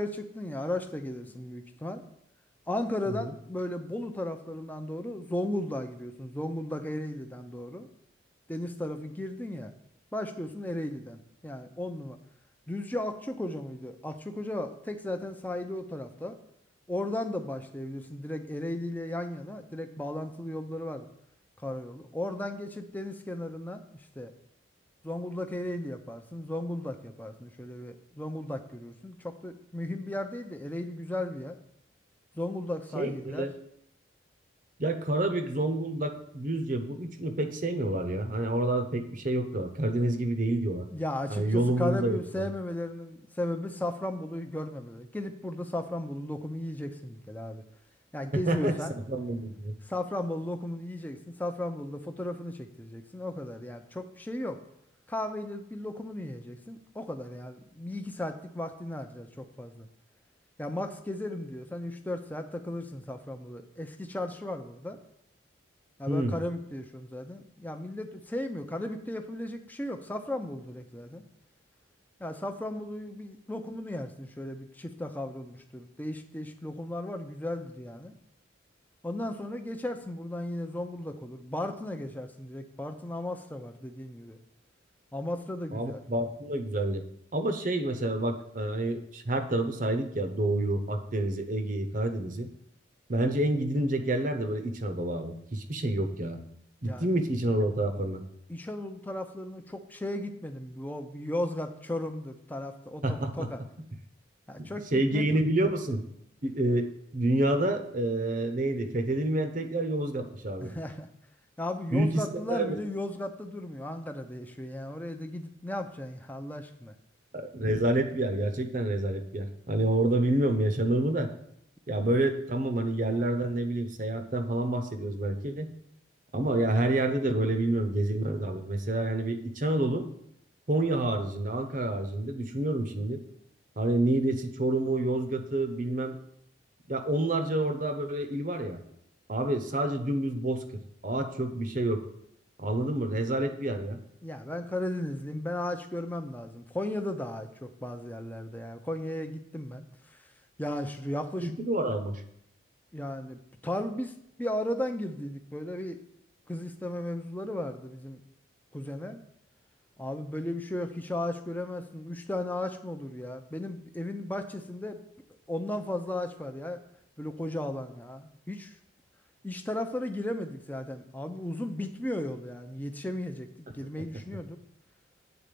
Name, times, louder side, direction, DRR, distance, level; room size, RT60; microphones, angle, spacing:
voice 1, 0.0-2.0 2.7-7.9 8.5-9.7 10.1-12.2 12.7-16.4 16.9-21.1 21.6-23.8 24.2-24.3 25.0-31.6 32.3-33.5 40.9-47.6 48.1-48.9 49.8-54.6 55.1-59.9 60.6-65.0 66.0-71.2 72.2-78.1 79.0-84.4 85.1-86.0 96.8-97.1 98.5-103.6 104.5-104.8 105.1-105.4 110.6-111.1 111.6-116.9 144.2-150.3 150.6-151.5 152.9-156.0 156.5-158.2 158.7-159.2 160.0-165.0 165.5-166.8 167.2-168.8 169.4-173.5 173.7-174.6, left 1 dB, 10° left, 5 dB, 0.6 m, -35 dB
voice 2, 32.9-33.5 34.8-40.9 41.3-42.5 48.3-48.8 49.1-49.7 66.1-66.4 85.7-87.0 87.3-92.5 93.1-96.4 96.8-98.2 103.0-103.5 104.6-106.0 106.4-110.7 111.9-112.8 117.3-121.3 121.9-125.7 126.3-130.0 130.7-133.2 133.8-136.2 136.9-138.8 139.3-142.1 142.6-144.0 151.4-152.2, right 1 dB, 40° right, 6 dB, 0.8 m, -28 dB
9.0 x 4.2 x 6.8 m, 0.75 s
head